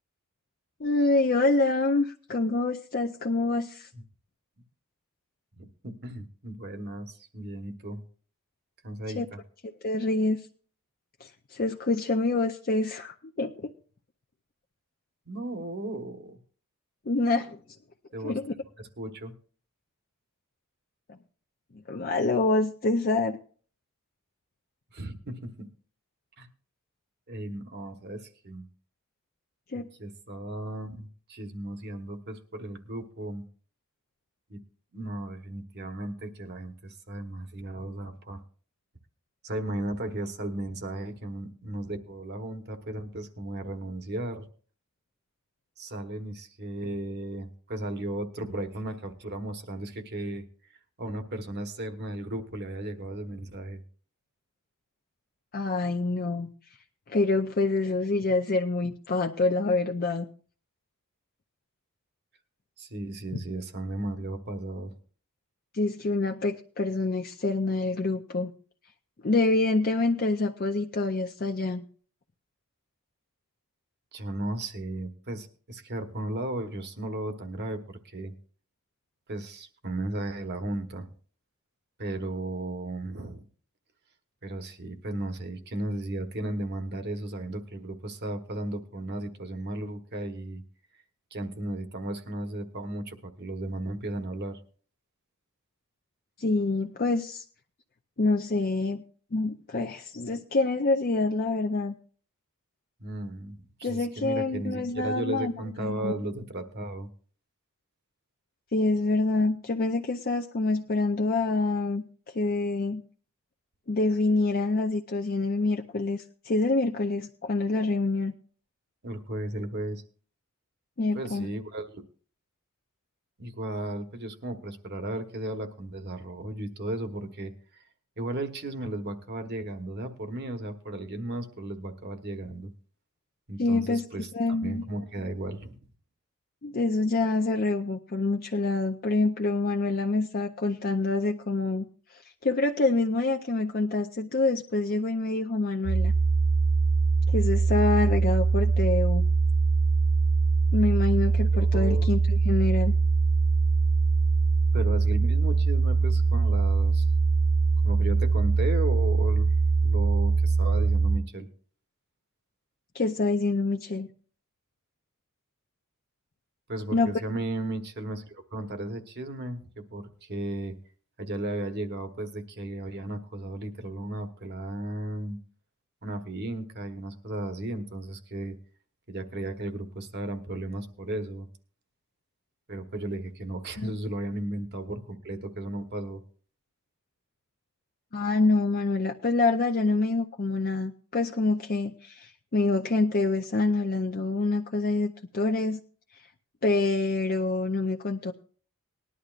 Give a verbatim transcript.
Ay, hola, ¿cómo estás? ¿Cómo vas? Buenas, bien, ¿y tú? Che, ¿por Cansadita? qué te ríes? Se escucha mi bostezo. No, Nah, de vos te no escucho. malo bostezar. Ey, no, ¿sabes qué? Ya. Aquí estaba chismoseando pues por el grupo y no, definitivamente que la gente está demasiado zapa. O sea, imagínate aquí hasta el mensaje que nos dejó la junta pues antes como de renunciar. Salen y es que pues salió otro por ahí con una captura mostrando es que, que a una persona externa del grupo le había llegado ese mensaje. Ay, no. Pero pues eso sí ya es ser muy pato, la verdad. Sí, sí, sí, están demasiado pasados. Si es que una pe- persona externa del grupo. De- evidentemente el sapo sí todavía está allá. Yo no sé, pues es que a ver, por un lado yo esto no lo veo tan grave porque pues fue un mensaje de la junta, pero pero sí, pues no sé qué necesidad tienen de mandar eso sabiendo que el grupo está pasando por una situación maluca y que antes necesitamos que no se sepa mucho para que los demás no empiecen a hablar. Sí, pues, no sé. Pues es que necesidad, la verdad. Mm, Yo pues es sé que que mira que ni no es siquiera nada yo les he malo, contado pero los de tratado. sí, es verdad. Yo pensé que estabas como esperando a que definieran la situación el miércoles. Si es el miércoles, ¿cuándo es la reunión? El jueves, el jueves. Pues Epa. sí, igual, igual, pues yo es como por esperar a ver qué se habla con desarrollo y todo eso, porque igual el chisme les va a acabar llegando, sea por mí o sea por alguien más, pues les va a acabar llegando. Sí, Entonces, pues que pues eso, también como queda igual. eso ya se regó por mucho lado. Por ejemplo, Manuela me estaba contando hace como, yo creo que el mismo día que me contaste tú, después llegó y me dijo Manuela que eso estaba regado por T D U. Me imagino que por todo el Pero, quinto en general. pero así el mismo chisme, pues con las, con lo que yo te conté o, o lo que estaba diciendo Michelle. ¿Qué está diciendo Michelle? Pues porque No, es pues que a mí Michelle me escribió a preguntar ese chisme, que porque a ella le había llegado pues de que habían acosado literal a una pelada en una finca y unas cosas así, entonces que, que ella creía que el grupo estaba en problemas por eso, pero pues yo le dije que no, que eso se lo habían inventado por completo, que eso no pasó. ah, no, Manuela, pues la verdad ya no me dijo como nada, pues como que me dijo que en T V estaban hablando una cosa ahí de tutores, pero no me contó.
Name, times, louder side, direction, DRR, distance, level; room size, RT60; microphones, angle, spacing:
voice 1, 0.8-3.9 9.2-9.3 9.8-10.4 11.2-13.7 17.1-17.6 18.2-18.5 21.9-23.4 29.7-29.9 55.5-56.5 57.1-60.3 65.7-68.5 69.2-71.8 96.4-97.4 98.2-99.0 99.3-101.9 103.8-105.5 105.8-106.1 108.7-112.0 112.3-113.0 113.9-118.3 121.0-121.5 133.6-134.0 134.3-134.8 136.6-141.8 142.1-146.1 147.3-149.2 150.7-152.9 162.9-164.1 166.9-167.1 183.8-183.9 188.1-195.8 196.6-198.3, left 3 dB, 40° left, 3 dB, 0.6 m, -26 dB
voice 2, 5.6-8.0 8.8-9.4 15.3-16.4 18.1-18.4 18.8-19.3 24.9-25.7 26.4-26.5 27.3-28.6 30.0-33.4 34.5-34.6 34.9-38.4 39.4-44.5 45.8-50.4 51.0-53.8 62.8-64.9 74.1-78.3 79.3-81.1 82.0-83.5 84.4-90.6 91.3-94.6 103.0-107.1 119.0-120.0 121.1-122.0 123.4-127.8 128.2-132.7 133.5-134.3 134.6-135.8 151.5-152.1 154.7-157.1 157.8-159.5 159.8-161.5 166.7-170.7 171.2-175.4 176.0-178.6 179.1-181.5 182.7-186.2, right 1 dB, 50° right, 7 dB, 1.3 m, -35 dB
sound 1, 145.8-161.2, right 4 dB, 75° right, 0.7 m, -22 dB
19.5 x 11.5 x 2.5 m, 0.42 s
head